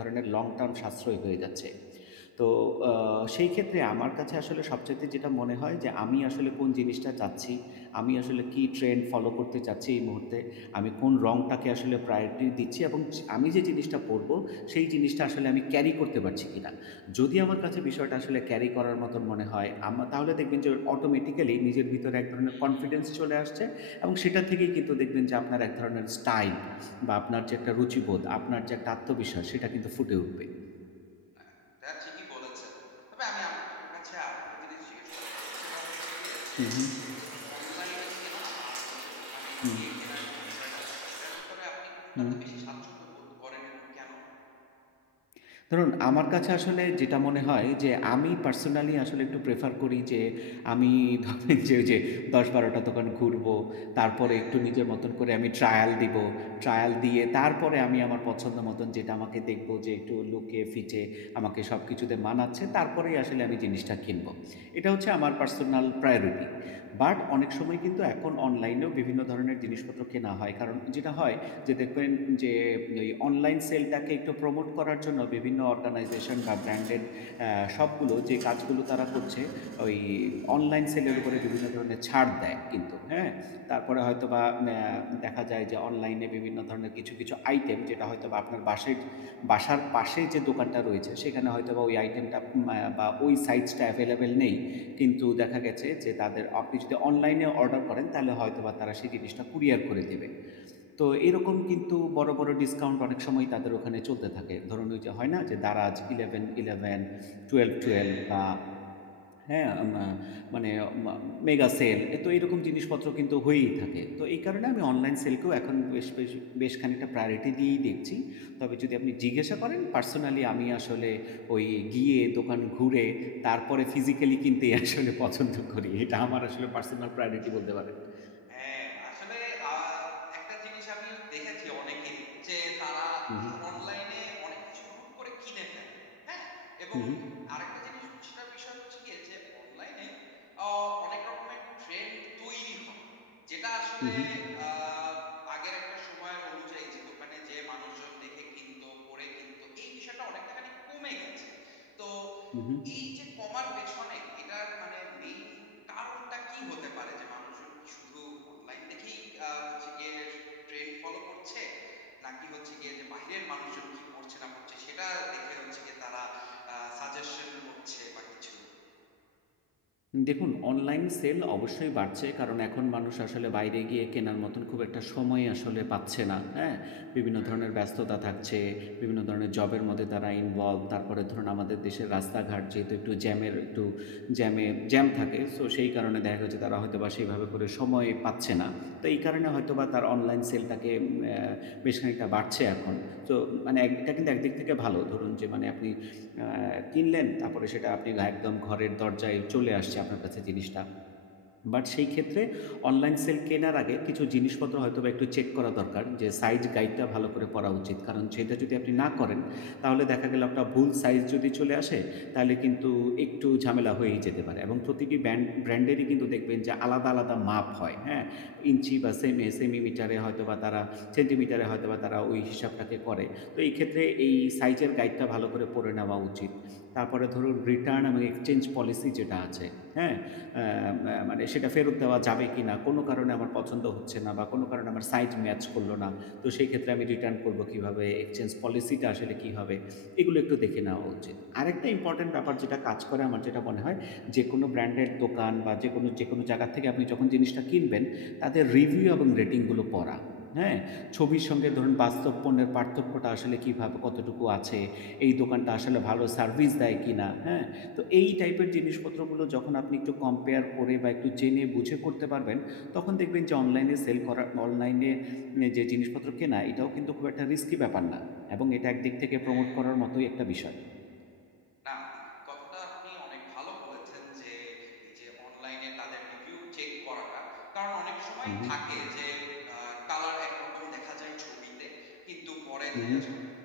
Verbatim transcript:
ধরনের long term সাশ্রয় হয়ে যাচ্ছে। তো সেই ক্ষেত্রে আমার কাছে আসলে সবচেয়ে যেটা মনে হয় যে আমি আসলে কোন জিনিসটা চাচ্ছি, আমি আসলে কি ট্রেন্ড ফলো করতে চাচ্ছি এই মুহূর্তে, আমি কোন রংটাকে আসলে প্রায়োরিটি দিচ্ছি এবং আমি যে জিনিসটা পরবো সেই জিনিসটা আসলে আমি ক্যারি করতে পারছি কিনা। যদি আমার কাছে বিষয়টা আসলে ক্যারি করার মতন মনে হয় আমার, তাহলে দেখবেন যে অটোমেটিক্যালি নিজের ভিতরে এক ধরনের কনফিডেন্স চলে আসছে এবং সেটা থেকেই কিন্তু দেখবেন যে আপনার এক ধরনের স্টাইল বা আপনার যে একটা রুচিবোধ, আপনার যে একটা আত্মবিশ্বাস সেটা কিন্তু ফুটে উঠবে। হ্যাঁ, এটা ঠিকই বলেছেন। তবে আমি আপনার কাছে আরেকটা জিনিস জিজ্ঞেস করতে চাই। সেটা হচ্ছে গিয়ে যে হুম, হুম, অনলাইনে কেনা আর মানে হুম, গিয়ে কেনার যে বিষয়টা, এটার ভিতরে আপনি হুম। কোনটাতে বেশি স্বাচ্ছন্দ্য বোধ করেন এবং কেন? ধরুন আমার কাছে আসলে যেটা মনে হয় যে আমি পার্সোনালি আসলে একটু প্রেফার করি যে আমি ধরেন যে ওই যে দশ বারোটা দোকান ঘুরবো, তারপরে হ্যাঁ, একটু নিজের মতন করে আমি ট্রায়াল দিব, ট্রায়াল দিয়ে তারপরে আমি আমার পছন্দ মতন যেটা আমাকে দেখবো যে একটু লুকে ফিটে আমাকে সব কিছুতে মানাচ্ছে, তারপরেই আসলে আমি জিনিসটা কিনবো। এটা হচ্ছে আমার পার্সোনাল প্রায়োরিটি। বাট অনেক সময় কিন্তু এখন অনলাইনেও বিভিন্ন ধরনের জিনিসপত্র কেনা হয়, কারণ যেটা হয় যে দেখবেন যে ওই অনলাইন সেলটাকে একটু প্রমোট করার জন্য বিভিন্ন অর্গানাইজেশন বা ব্র্যান্ডেড সবগুলো যে কাজগুলো তারা করছে ওই অনলাইন সেলের উপরে বিভিন্ন ধরনের ছাড় দেয় কিন্তু, হ্যাঁ। তারপরে হয়তো বা আহ, দেখা যায় যে অনলাইনে বিভিন্ন ধরনের কিছু কিছু আইটেম যেটা হয়তো বা আপনার বাসায় বাসার পাশে যে দোকানটা রয়েছে সেখানে হয়তো বা ওই আইটেমটা বা ওই সাইজটা অ্যাভেলেবেল নেই, কিন্তু দেখা গেছে যে তাদের আপনি যদি অনলাইনে অর্ডার করেন তাহলে হয়তো বা তারা সেই জিনিসটা কুরিয়ার করে দেবে। তো এরকম কিন্তু বড়, বড় ডিসকাউন্ট অনেক সময় তাদের ওখানে চলতে থাকে। ধরুন ওই যে হয় না যে Daraz eleven eleven, twelve twelve হ্যাঁ, বা হ্যাঁ, মা মানে মা মেগা সেল এ তো এরকম জিনিসপত্র কিন্তু হয়েই থাকে। তো এই কারণে আমি অনলাইন সেলকেও এখন বেশ বেশ বেশ খানিকটা প্রায়োরিটি দিয়েই দেখছি। তবে যদি আপনি জিজ্ঞাসা করেন পার্সোনালি আমি আসলে ওই গিয়ে দোকান ঘুরে তারপরে ফিজিক্যালি কিনতেই আসলে পছন্দ করি। এটা আমার আসলে পার্সোনাল প্রায়োরিটি বলতে পারেন। হ্যাঁ, আসলে আ একটা জিনিস আমি দেখেছি অনেকেরই যে তারা হু, হু, অনলাইনে অনেক কিছু হুট করে কিনে ফেলে। হ্যাঁ? এবং হু, হু, আরেকটা জিনিস সেটার বিষয় হচ্ছে গিয়ে যে অনলাইনে আ অনেক রকমের ট্রেন্ড তৈরি হয়। যেটা হু, আসলে হু, আ আগের একটা সময়ের অনুযায়ী যে দোকানে যেয়ে মানুষজন দেখে কিনতো, পড়ে কিনতো, এই বিষয়টা অনেকটা খানি কমে গেছে। তো হু, হু। এই যে কমার পেছনে এটার মানে মেইন কারণটা কি হতে পারে? যে মানুষজন কি শুধু অনলাইন দেখেই আ হচ্ছে গিয়ে ট্রেন্ড ফলো করছে? নাকি হচ্ছে গিয়ে যে বাহিরের মানুষজন কি পড়ছে না পড়ছে সেটা দেখে হচ্ছে গিয়ে তারা আ সাজেশন করছে বা কিছু? দেখুন অনলাইন সেল অবশ্যই বাড়ছে, কারণ এখন মানুষ আসলে বাইরে গিয়ে কেনার মতন খুব একটা সময় আসলে পাচ্ছে না, হ্যাঁ। বিভিন্ন রাইট। ধরনের ব্যস্ততা থাকছে, বিভিন্ন ধরনের জবের মধ্যে তারা ইনভলভ, তারপরে ধরুন আমাদের দেশের রাস্তাঘাট যেহেতু একটু জ্যামের একটু জ্যামে জ্যাম থাকে, সো সেই কারণে দেখা যাচ্ছে তারা হয়তো বা সেইভাবে করে সময় পাচ্ছে না। তো এই কারণে হয়তো বা তার অনলাইন সেলটাকে বেশ খানিকটা বাড়ছে এখন। তো মানে এক- এটা কিন্তু একদিক থেকে ভালো, ধরুন যে মানে আপনি আহ, কিনলেন তারপরে সেটা আপনি একদম ঘরের দরজায় চলে আসছে আপনার কাছে জিনিসটা। বাট সেই ক্ষেত্রে অনলাইন সেল কেনার আগে কিছু জিনিসপত্র হয়তো বা একটু চেক করা দরকার, যে সাইজ গাইডটা ভালো করে পড়া উচিত, কারণ সেটা যদি আপনি না করেন তাহলে দেখা গেল একটা ভুল সাইজ যদি চলে আসে তাহলে কিন্তু একটু ঝামেলা হয়েই যেতে পারে। এবং প্রতিটি ব্র্যান্ড ব্র্যান্ডেরই কিন্তু দেখবেন যে আলাদা আলাদা মাপ হয়, হ্যাঁ। ইঞ্চি বা সেমি সেমিমিটারে হয়তো বা তারা সেন্টিমিটারে হয়তো বা তারা ওই হিসাবটাকে করে। তো এই ক্ষেত্রে এই সাইজের গাইডটা ভালো করে পড়ে নেওয়া উচিত। তারপরে ধরুন রিটার্ন এবং এক্সচেঞ্জ পলিসি যেটা আছে, হ্যাঁ, আহ, মানে সেটা ফেরত দেওয়া যাবে কি না, কোনো কারণে আমার পছন্দ হচ্ছে না বা কোনো কারণে আমার সাইজ ম্যাচ করলো না, তো সেই ক্ষেত্রে আমি রিটার্ন করবো কীভাবে, এক্সচেঞ্জ পলিসিটা আসলে কী হবে, এগুলো একটু দেখে নেওয়া উচিত। আরেকটা ইম্পর্টেন্ট ব্যাপার যেটা কাজ করে আমার যেটা মনে হয়, যে কোনো ব্র্যান্ডের দোকান বা যে কোনো যে কোনো জায়গা থেকে আপনি যখন জিনিসটা কিনবেন তাদের রিভিউ এবং রেটিংগুলো পড়া, হ্যাঁ। ছবির সঙ্গে ধরুন বাস্তব পণ্যের পার্থক্যটা আসলে কীভাবে কতটুকু আছে, এই দোকানটা আসলে ভালো সার্ভিস দেয় কি না, হ্যাঁ। তো এই টাইপের জিনিসপত্রগুলো যখন আপনি একটু কম্পেয়ার করে বা একটু জেনে বুঝে করতে পারবেন, তখন দেখবেন যে অনলাইনে সেল করা, অনলাইনে যে জিনিসপত্র কেনা এটাও কিন্তু খুব একটা রিস্কি ব্যাপার না, এবং এটা একদিক থেকে প্রমোট হ্যাঁ। করার মতোই একটা বিষয়। না, কথাটা আপনি অনেক ভালো বলেছেন যে, এই যে অনলাইনে তাদের রিভিউ চেক করাটা। কারণ অনেক সময় হুম, হুম, থাকে যে আ কালার একরকম দেখা যায় ছবিতে। কিন্তু পরে হুম, যেয়ে হুম। আসলে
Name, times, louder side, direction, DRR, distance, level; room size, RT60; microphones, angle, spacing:
voice 1, 0.0-1.7 2.0-30.5 36.6-36.9 39.6-39.8 42.2-42.4 45.4-83.3 83.7-100.6 101.0-108.6 109.5-123.2 123.4-128.0 133.3-133.5 136.9-137.2 144.0-144.3 152.5-152.8 170.1-188.7 189.0-193.0 193.3-200.9 201.6-226.5 226.9-250.2 250.5-268.2 268.5-270.7 278.5-278.7 282.9-283.2, left 8 dB, 60° left, 11 dB, 0.5 m, -29 dB
voice 2, 22.5-22.8 31.4-31.5 31.8-32.7 33.1-41.7 42.0-42.1 42.4-44.2 54.2-54.6 81.1-81.5 107.8-108.2 128.5-135.9 136.3-140.1 140.6-143.0 143.5-145.2 145.4-152.5 152.8-160.4 160.7-168.6 177.4-177.6 208.8-209.1 220.2-220.5 242.5-242.8 251.6-252.0 269.4-269.8 271.8-283.3, left 3 dB, 85° left, -1 dB, 1.2 m, -41 dB
sound 1, 35.1-41.4, right 1 dB, 90° right, 1.8 m, -40 dB
sound 2, 76.0-81.8, right 3 dB, 35° right, 0.5 m, -45 dB
8.1 x 3.9 x 6.1 m, 2.7 s
cardioid pair, 65°, 40 cm